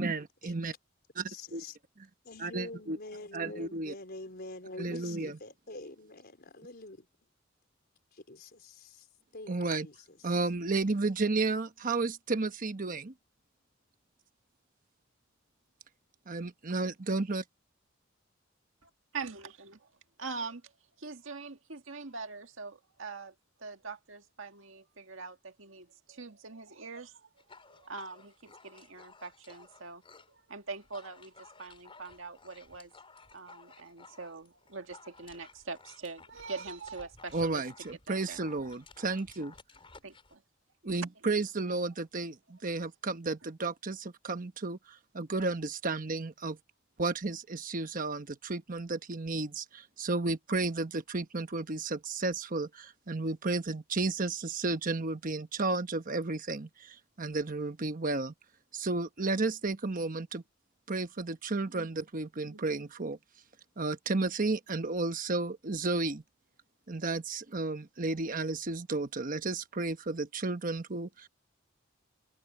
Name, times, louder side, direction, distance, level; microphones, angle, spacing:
voice 1, 0.0-0.7 1.2-1.3 1.5-1.6 2.4-3.0 3.3-3.9 4.8-5.4 9.5-9.9 10.2-13.1 16.3-17.4 37.3-39.5 40.8-46.6 47.0-58.3 58.7-60.4 60.9-63.2 63.8-66.2 66.9-71.3, right 3 dB, 45° right, 1.1 m, -33 dB
voice 2, 1.3-1.7 2.3-7.1 8.1-9.1 9.3-9.5 9.8-10.2, left 2 dB, 55° left, 4.2 m, -45 dB
voice 3, 18.8-19.9 20.2-32.9 33.2-38.5 40.0-40.4 62.4-62.9 68.2-68.4, right 4 dB, 75° right, 2.0 m, -44 dB
Dog, 27.4-30.3 30.7-40.4, left 4 dB, 25° left, 4.8 m, -56 dB
head